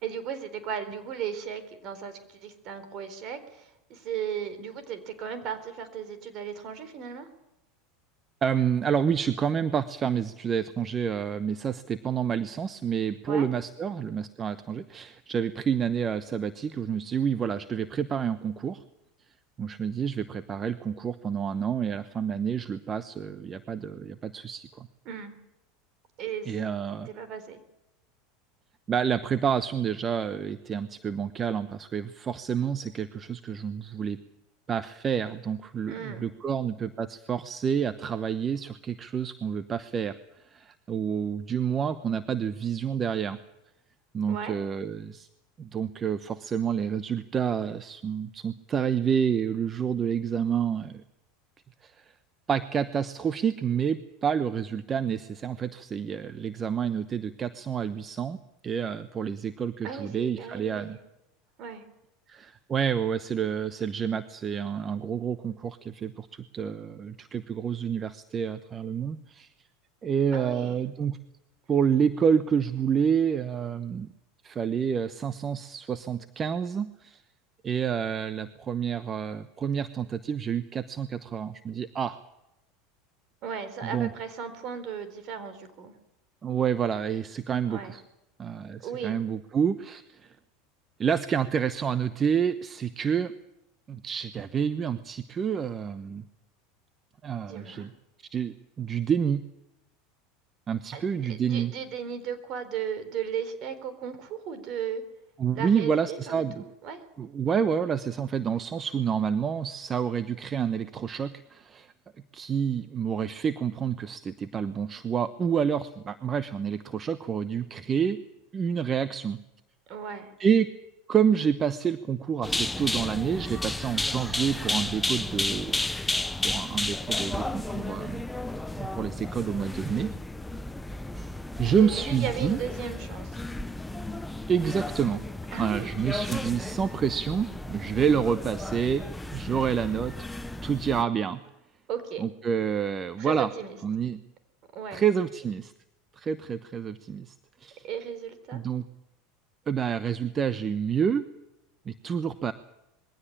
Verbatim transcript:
Et du coup, c'était quoi? Du coup, l'échec, dans ça, ce que tu dis que c'était un gros échec, c'est du coup, t'es, t'es quand même parti faire tes études à l'étranger finalement? Hem, alors oui, je suis quand même parti faire mes études à l'étranger, heu, mais ça, c'était pendant ma licence. Mais pour le Ouais. master, le master à l'étranger, j'avais pris une année, heu, sabbatique où je me suis dit: «Oui, voilà, je devais préparer un concours». Donc je me dis: «Je vais préparer le concours pendant un an et à la fin de l'année, je le passe, il y a pas de il y a pas de souci, quoi». Hmm. Et Et heu, c'était pas passé. bah, la préparation déjà, heu, était un petit peu bancale, hein, parce que forcément, c'est quelque chose que je ne voulais pas faire. Donc le le Hmm. corps ne peut pas se forcer à travailler sur quelque chose qu'on ne veut pas faire ou du moins qu'on n'a pas de vision derrière. Donc Ouais. heu, c donc heu, forcément les résultats sont sont arrivés le jour de l'examen, heu, pas catastrophique, mais pas le résultat nécessaire. En fait, c'est il y a l'examen est noté de quatre cents à huit cents et heu, pour les écoles que Ah je oui, c'est voulais, il hyper fallait, heu élevé. Ouais. ouais, ouais, ouais, c'est le c'est le GMAT, c'est un un gros, gros concours qui est fait pour toutes, heu, toutes les plus grosses universités à travers le monde. Et Ah heu, ouais. donc pour l'école que je voulais, hem, il fallait, heu, cinq cent soixante-quinze et heu, la première re première tentative, j'ai eu quatre cent quatre-vingts. Je me dis: «Ah, Ouais, c'est à peu bon». près cent points de différence du coup. Ouais, voilà et c'est quand même beaucoup. Ouais. Heu, c'est quand même Oui. beaucoup. Et là, ce qui est intéressant à noter, c'est que j j'avais eu un petit peu, hem, heu, Dis-moi. j'ai j'ai du déni, un petit peu eu du Du, du déni. déni de quoi? De, de l'échec au concours ou de la Oui, voilà, c'est réussite ça, en d tout? Ouais. ouais, ouais, voilà, c'est ça, en fait, dans le sens où normalement, ça aurait dû créer un électrochoc, heu, qui m'aurait fait comprendre que c'était pas le bon choix ou alors, bah, bref, un électrochoc aurait dû créer une réaction. Ouais. Et comme j'ai passé le concours assez tôt dans l'année, je l'ai passé en janvier pour un dépôt de pour un un dépôt de de concours, heu, pour les écoles au mois de mai. Je Tu me t'es dit qu'il suis y avait une dit deuxième chance. exactement, voilà, je me suis dit: «Sans pression, je vais le repasser, j'aurai la note, tout ira bien». Ok. Donc heu, Très voilà, on optimiste. y Ouais. très optimiste, très, très, très optimiste. Et résultat? Donc, heu, bah, résultat, j'ai eu mieux, mais toujours pas.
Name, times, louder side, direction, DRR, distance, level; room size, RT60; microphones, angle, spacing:
voice 1, 0.0-7.3 13.3-13.5 25.1-25.3 26.2-26.5 27.0-27.6 35.9-36.2 44.3-44.5 59.8-60.9 61.6-61.8 70.3-70.8 83.4-85.9 87.7-87.9 88.8-89.2 97.5-97.9 100.9-105.0 105.5-106.4 106.8-107.0 119.9-120.3 131.6-133.4 135.5-136.0 141.9-142.3 143.2-143.8 144.7-145.0 147.8-148.6, right 7 dB, 50° right, 11 dB, 4.2 m, -36 dB
voice 2, 8.4-18.8 19.6-24.9 26.5-27.1 28.9-34.2 34.7-43.4 44.1-45.3 45.6-51.0 51.8-52.1 52.5-58.4 58.6-61.0 62.3-69.5 70.0-71.2 71.7-74.1 74.4-77.2 77.6-82.2 83.8-84.1 86.4-88.0 88.4-90.3 91.0-93.3 93.9-96.2 97.2-97.9 98.3-99.4 100.7-101.7 105.4-106.6 107.2-111.9 112.3-118.2 118.5-119.4 120.4-120.7 121.1-125.8 126.4-128.2 128.7-130.1 131.1-132.6 134.5-135.2 135.6-139.0 139.3-140.3 140.6-141.4 142.2-143.5 143.8-144.2 144.9-145.7 146.2-147.3 147.6-147.9 148.5-148.9 149.7-151.3 151.9-152.5, right 7 dB, 30° right, 12 dB, 1.0 m, -28 dB
sound 1, 122.4-141.0, left 2 dB, 5° left, 0.8 m, -33 dB
21.5 x 16.5 x 8.8 m, 0.90 s
supercardioid pair, 115°, 0 cm